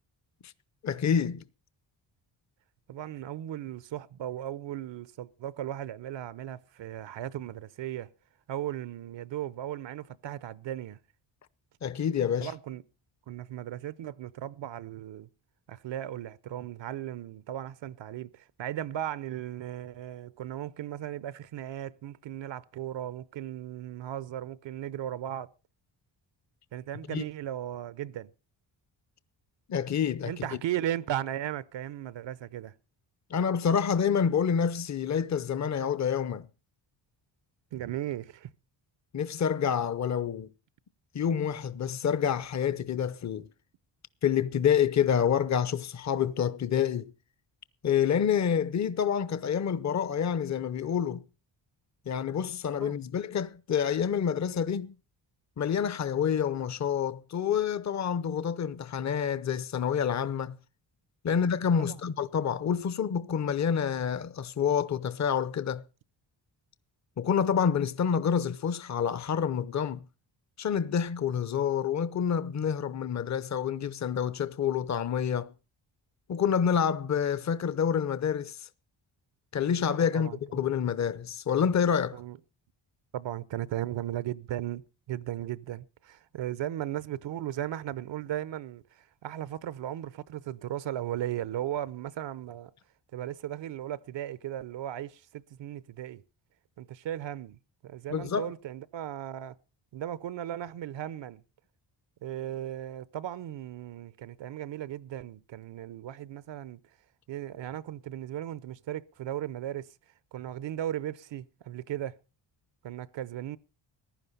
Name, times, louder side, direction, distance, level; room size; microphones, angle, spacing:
voice 1, 0.8-1.4 11.8-12.5 27.1-27.2 29.7-30.3 33.3-36.5 39.1-40.5 41.1-43.5 44.2-47.0 47.8-51.2 52.1-54.9 55.6-60.6 61.2-65.8 67.2-70.0 70.6-75.5 76.3-78.7 79.5-82.2 98.1-98.5, left 7 dB, 40° left, 0.8 m, -28 dB
voice 2, 2.9-8.1 8.5-11.0 12.4-12.8 13.3-15.3 15.7-25.5 26.7-28.3 30.3-32.7 37.7-38.5 52.8-53.0 61.3-61.5 61.8-62.0 80.1-80.6 82.1-82.4 83.1-84.8 85.1-92.7 93.1-96.2 96.8-99.5 99.9-101.4 102.2-106.8 107.3-109.9 110.3-112.2 112.8-113.6, right 12 dB, 70° right, 0.8 m, -36 dB
15.0 x 10.5 x 5.4 m
cardioid pair, 100°, 45 cm